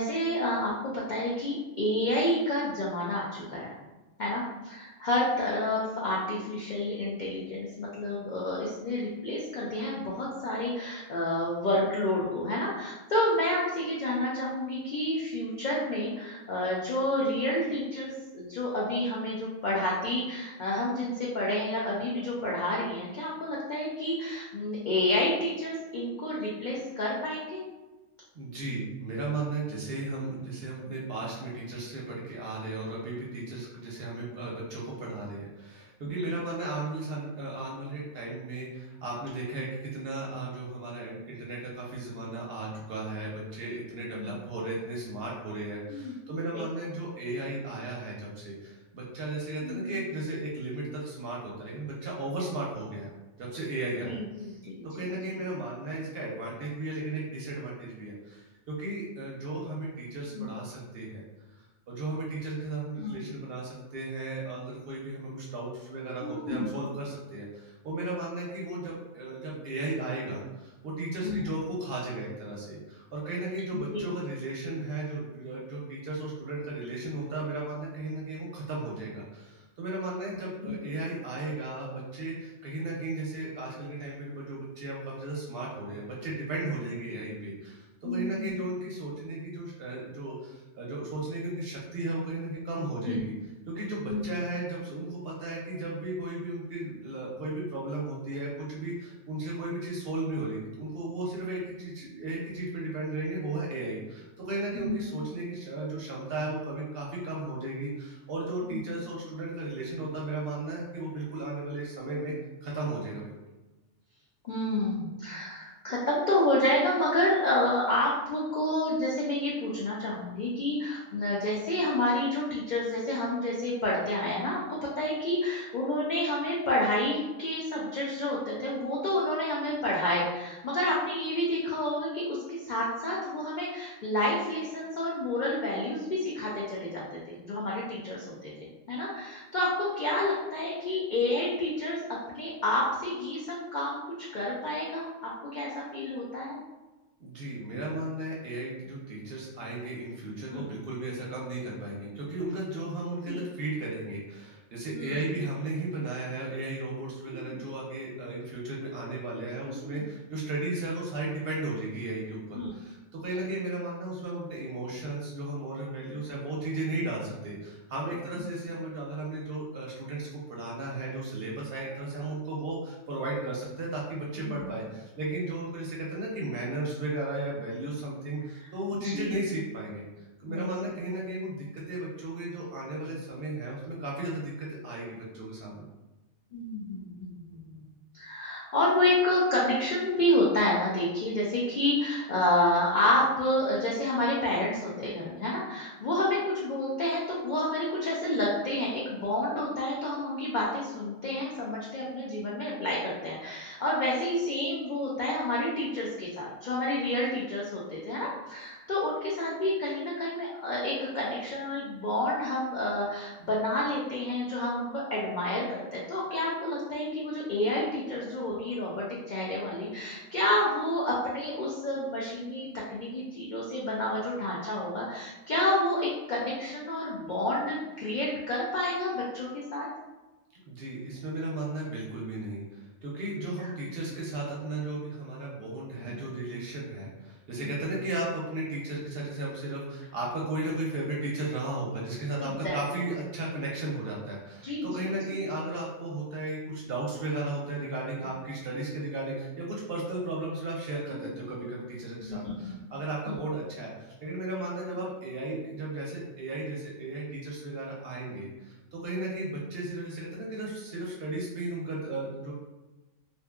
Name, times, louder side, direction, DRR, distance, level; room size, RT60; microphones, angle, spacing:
voice 1, 0.0-3.7 4.2-27.6 36.2-36.4 44.1-44.4 45.9-46.2 49.6-49.9 54.0-55.1 60.3-60.5 63.0-63.1 66.2-66.7 71.2-71.4 73.9-74.0 80.6-80.8 88.0-88.5 93.0-93.2 94.0-94.2 104.7-105.0 108.6-108.8 114.4-142.0 142.3-144.0 144.3-146.6 150.5-150.6 153.3-153.4 154.9-155.2 157.3-157.6 159.7-159.9 162.6-162.7 174.4-174.7 179.0-179.3 180.5-180.7 186.5-187.9 188.1-229.9 233.6-233.7 236.0-236.2 237.6-237.7 242.4-242.8 244.6-245.4 251.1-251.3 252.2-252.8 253.3-253.4, left 1 dB, 85° left, -5 dB, 0.4 m, -29 dB
voice 2, 28.3-53.1 53.4-54.6 54.8-61.2 61.9-93.3 93.7-112.3 112.6-113.3 147.2-185.8 230.7-262.5, right 2 dB, 60° right, -3 dB, 0.7 m, -35 dB
2.5 x 2.5 x 2.3 m, 1.1 s
omnidirectional pair, 1.4 m